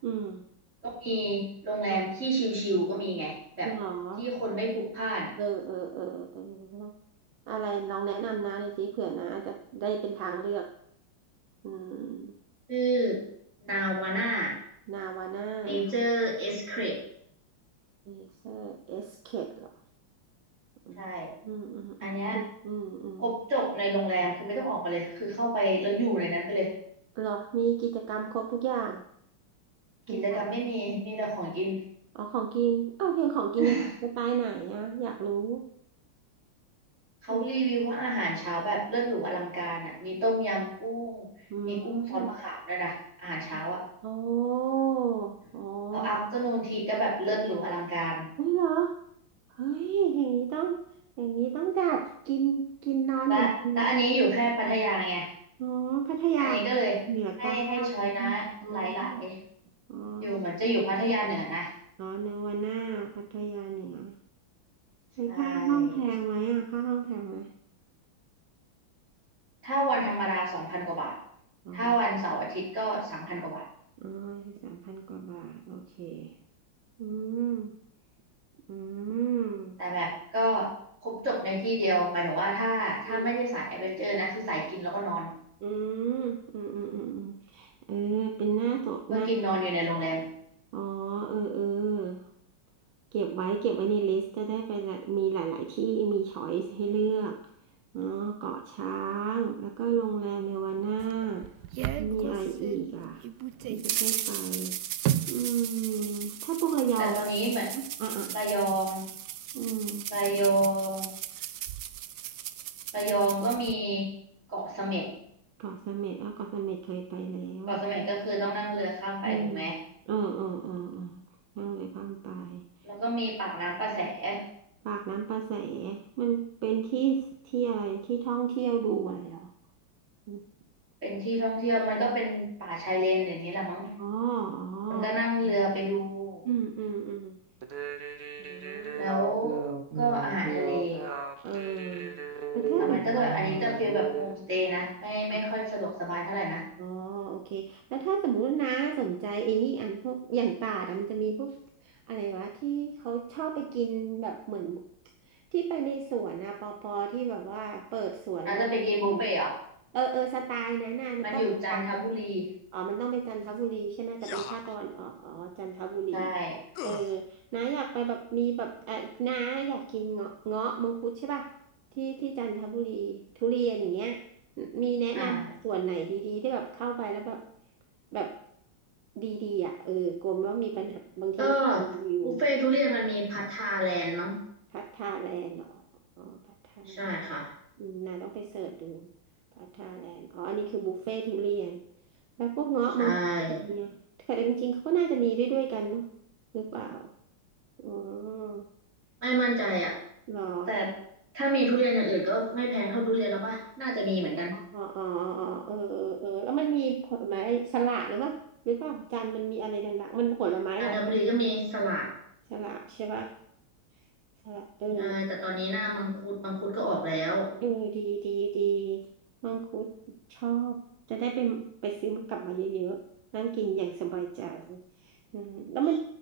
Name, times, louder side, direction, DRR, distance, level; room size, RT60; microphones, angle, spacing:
voice 1, 0.0-0.4 1.9-2.0 3.6-4.3 5.4-6.9 7.5-10.7 11.6-12.3 14.9-15.8 18.1-19.7 20.9-21.1 21.4-23.3 27.2-29.0 30.1-30.4 32.1-33.8 34.2-35.7 37.3-37.4 41.5-42.3 43.5-43.6 44.0-46.1 48.4-49.0 49.5-50.8 51.2-54.1 55.6-56.6 57.1-58.3 58.6-59.2 59.9-60.4 62.0-64.1 65.2-67.5 71.6-71.9 74.0-76.3 77.0-77.7 78.7-79.8 83.1-83.3 85.6-89.3 90.7-92.2 93.1-97.4 97.9-101.4 102.0-103.2 103.7-104.8 105.3-107.2 107.7-108.4 109.5-110.1 115.6-117.8 119.2-119.7 120.1-121.2 121.6-122.6 124.8-129.5 130.3-130.4 134.0-135.1 135.4-135.6 136.4-137.4 138.4-139.1 141.4-142.2 142.5-143.2 145.3-145.4 146.8-154.8 155.3-158.6 159.9-161.9 162.7-166.3 166.8-171.5 172.0-174.2 174.6-177.4 178.1-178.4 179.2-182.4 184.7-185.8 186.2-187.1 187.8-189.1 189.6-191.8 192.4-193.1 193.4-193.9 194.3-196.1 196.5-197.1 197.8-198.7 200.3-200.7 204.5-211.0 212.5-213.3 214.4-215.1 217.6-219.1 219.4-219.9 220.3-223.0 223.3-226.0, right 8 dB, 70° right, 4 dB, 1.5 m, -31 dB
voice 2, 1.0-3.7 4.2-5.3 12.7-13.2 13.7-14.6 15.6-17.0 21.0-21.3 22.0-22.4 23.2-26.7 30.1-31.8 33.6-33.9 37.2-41.3 41.6-43.8 45.9-48.3 53.3-55.3 56.4-57.0 57.4-59.4 60.2-61.7 65.3-65.9 69.6-71.2 71.7-73.7 79.8-80.7 81.0-85.4 89.1-90.3 107.0-107.7 108.3-109.1 110.1-111.1 112.9-114.1 114.5-115.1 117.7-119.8 122.8-124.4 131.0-133.9 134.9-136.4 139.0-139.6 140.0-141.0 142.8-146.7 158.5-159.6 161.2-162.5 166.1-166.6 175.2-175.5 181.4-181.8 182.2-184.3 186.9-187.5 193.0-193.6 199.2-200.0 200.7-200.9 201.3-204.6 210.8-212.1 215.0-217.5, right 2 dB, 35° right, -5 dB, 4.1 m, -29 dB
sound 1, 101.0-102.8 103.2-113.7, right 13 dB, 90° right, 0.8 m, -35 dB
sound 2, 137.6-144.3, right 7 dB, 55° right, 1.1 m, -34 dB
sound 3, 164.2-164.8 166.8-167.2, left 11 dB, 75° left, 1.4 m, -39 dB
8.8 x 6.7 x 7.0 m, 0.68 s
omnidirectional pair, 2.3 m